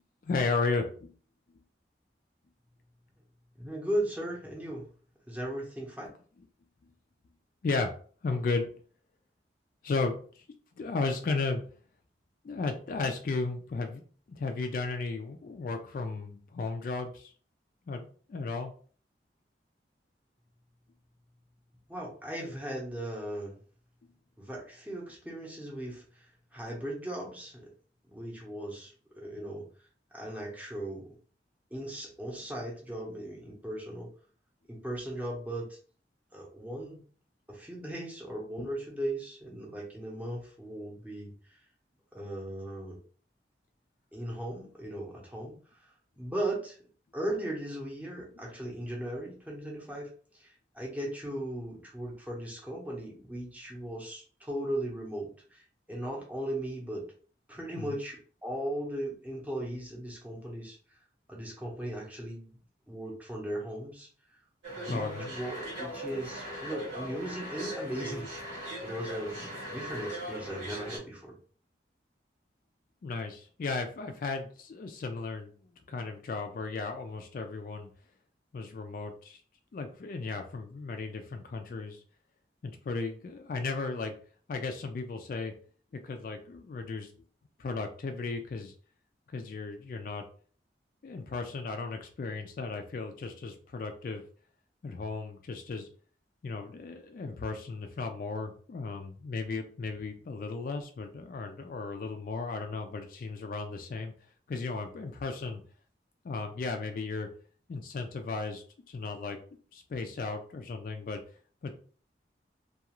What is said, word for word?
Hey, how are you? Uh, Good, sir. And you? Is everything fine? Yeah, I'm good. So I was gonna a- ask you, have have you done any work from home jobs at, at all? Well, I've had uh, very few experiences with hybrid jobs, uh, which was, uh, you know, an actual ins on-site job, maybe in personal, in-person job. But uh, one, a few days or one or two days, in, like in a month, will be uh, in home, you know, at home. But earlier this year, actually in January twenty twenty-five, I get to to work for this company which was totally remote. And not only me, but pretty Mm. much all the employees at these companies at this company actually worked from their homes, which Oh, was which is, you know, amusing and amazing. It was a different experience I've never had before. nice. Yeah, I've I've had s- a similar kind of job where yeah, almost everyone was remote, like and yeah, from many different countries. It's pretty. I never like. I guess some people say it could like reduce productivity because because you're you're not in person. I don't experience that. I feel just as productive at home, just as you know, in person, if not more. Um, maybe maybe a little less, but or or a little more. I don't know, but it seems around the same. Because you know, in person, um, yeah, maybe you're incentivized to not like space out or something, but but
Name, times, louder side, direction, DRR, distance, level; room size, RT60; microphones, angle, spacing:
voice 1, 0.2-1.1 7.6-7.9 8.2-8.7 9.8-10.5 10.8-11.6 12.4-14.0 14.3-17.3 17.9-18.7 24.0-24.1 38.6-38.7 48.4-48.5 57.8-58.0 64.9-65.3 73.0-75.5 75.9-77.9 78.5-79.4 79.7-82.0 82.6-84.1 84.5-85.5 85.9-87.1 87.6-88.7 89.3-90.3 91.0-94.2 94.8-95.9 96.4-104.1 104.5-105.6 106.2-107.3 107.7-109.4 109.7-111.2 111.6-111.7, left 3 dB, 50° left, 6 dB, 0.3 m, -35 dB
voice 2, 3.6-4.9 5.3-6.1 21.9-23.6 24.4-26.3 26.5-27.7 28.1-29.7 30.1-31.2 31.7-34.1 34.7-35.8 36.3-37.0 37.5-41.3 42.1-43.0 44.1-45.9 46.2-46.8 47.1-57.1 57.5-60.8 61.3-62.6 62.9-64.1 64.8-68.3 68.8-71.4, right 1 dB, 10° right, -2 dB, 0.7 m, -37 dB
sound 1, 64.6-71.0, equal, 90° right, 1.2 m, -39 dB
2.4 x 2.3 x 2.9 m, 0.42 s
head